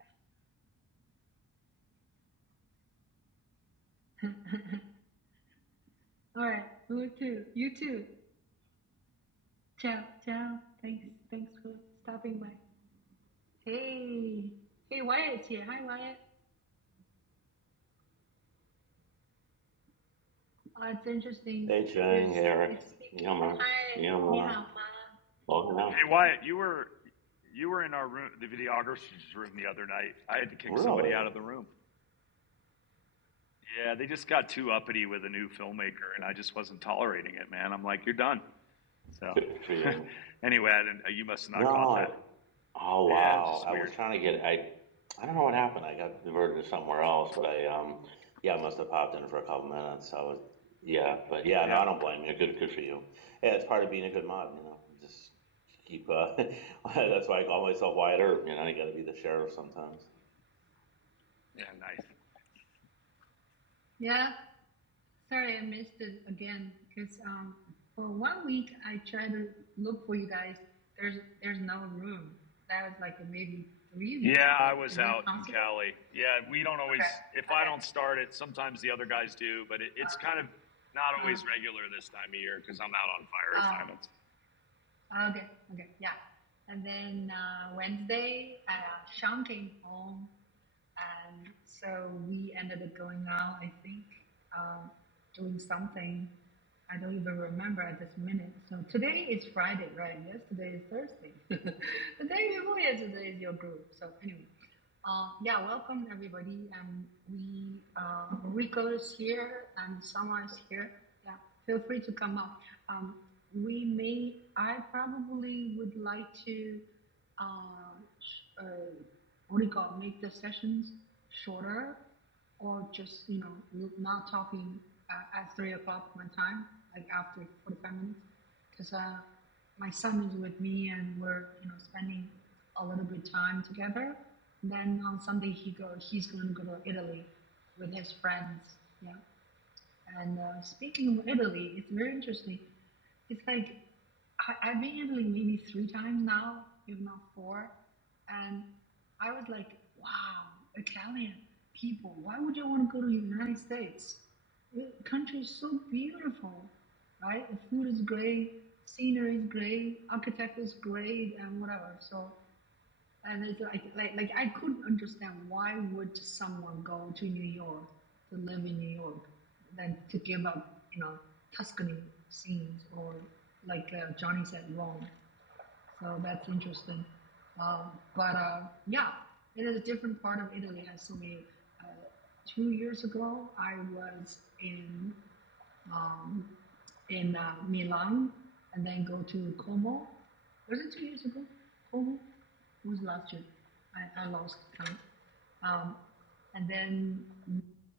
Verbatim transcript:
All right, who too? You too. Ciao, ciao. Thanks, thanks for stopping by. Hey, hey, Wyatt's here. Hi, Wyatt. Oh, it's interesting. Hey, Chang. Hey, Eric. Yeah, man. Hi. Yeah, man. Hey, Wyatt, you were you were in our room, the videographer's room the other night. I had to kick really? somebody out of the room. Yeah, they just got too uppity with a new filmmaker, and I just wasn't tolerating it, man. I'm like, you're done. So anyway, I didn't, you must not no, caught that. Oh wow! Yeah, I was trying to get. I I don't know what happened. I got diverted to somewhere else, but I um yeah, I must have popped in for a couple minutes. So was, yeah, but yeah, yeah, no, I don't blame you. Good, good for you. Yeah, it's part of being a good mod, you know. Just keep. Uh, that's why I call myself Wyatt Earp. You know, you got to be the sheriff sometimes. Yeah, nice. Yeah, sorry I missed it again because um, for one week I tried to look for you guys. There's there's no room. That was like a maybe three weeks. Yeah, I was out in Cali. Yeah, we don't always. Okay. If I don't start it, sometimes the other guys do, but it, it's kind of not always regular this time of year because I'm out on fire uh, assignments. Okay, okay, yeah. And then uh, Wednesday, uh, Sean came home. And so we ended up going out, I think, uh, doing something. I don't even remember at this minute. So today is Friday, right? Yesterday is Thursday. The day before yesterday is your group. So anyway, uh, yeah, welcome everybody. Um, we, uh, Rico is here and Sama is here. Yeah, feel free to come up. Um, we may, I probably would like to, uh, uh, what do you call it, make the sessions shorter or just, you know, not talking uh, at three o'clock my time, like after forty-five minutes. Because uh, my son is with me and we're, you know, spending a little bit of time together. And then on Sunday he go, he's going to go to Italy with his friends, yeah. And uh, speaking of Italy, it's very interesting. It's like, I, I've been in Italy maybe three times now, if not four. And I was like, wow, Italian people, why would you want to go to the United States? The country is so beautiful, right? The food is great, scenery is great, architecture is great, and whatever. So, and it's like, like, like I couldn't understand why would someone go to New York to live in New York than to give up, you know, Tuscany scenes or like uh, Johnny said, Rome. So that's interesting. Um, but uh, yeah, it is a different part of Italy. Has so many. Uh, two years ago, I was in um, in uh, Milan, and then go to Como. Was it two years ago? Como? It was last year. I, I lost count. Um, and then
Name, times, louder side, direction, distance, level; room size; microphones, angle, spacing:
voice 1, 4.2-4.8 6.3-8.0 9.8-12.6 13.7-14.5 14.9-16.2 20.7-21.7 22.1-22.3 22.7-23.1 23.5-24.0 24.3-25.1 25.9-26.0 64.0-64.3 65.3-67.6 68.0-70.6 71.0-72.4 72.7-73.6 73.9-75.7 77.0-77.1 77.5-77.7 80.0-80.2 81.2-81.4 83.5-83.9 85.1-86.2 86.7-90.3 91.0-94.2 94.5-94.9 95.3-96.3 96.9-104.5 105.0-110.9 111.2-111.4 111.7-113.1 113.5-116.8 117.4-119.1 119.5-120.9 121.3-121.9 122.6-124.8 125.1-126.6 126.9-128.2 128.7-129.3 129.8-132.4 132.7-134.2 134.6-139.2 140.1-142.6 143.3-143.7 144.4-147.7 148.3-148.6 149.2-149.7 150.0-151.4 151.7-154.2 154.7-156.7 157.2-158.5 158.9-162.3 163.2-167.9 168.3-169.2 169.6-170.6 170.9-171.2 171.5-173.3 173.6-179.2 179.5-192.2 192.8-193.5 193.9-197.6, right 4 dB, 25° right, 1.1 m, -37 dB
voice 2, 21.7-22.8 23.1-23.6 24.0-24.5 25.5-26.0 30.7-31.2 39.4-40.0 41.5-42.1 42.7-44.7 45.2-50.4 50.8-55.3 55.9-60.0, right 8 dB, 80° right, 1.2 m, -30 dB
voice 3, 25.9-26.9 27.5-31.7 33.7-38.4 39.2-39.4 39.8-42.1 43.1-43.4 43.7-43.9 51.6-51.8 61.5-62.0 74.2-75.2 75.5-77.0 77.5-80.5 80.9-83.6, left 12 dB, 80° left, 0.6 m, -32 dB
21.0 x 7.7 x 7.7 m
cardioid pair, 95°, 40 cm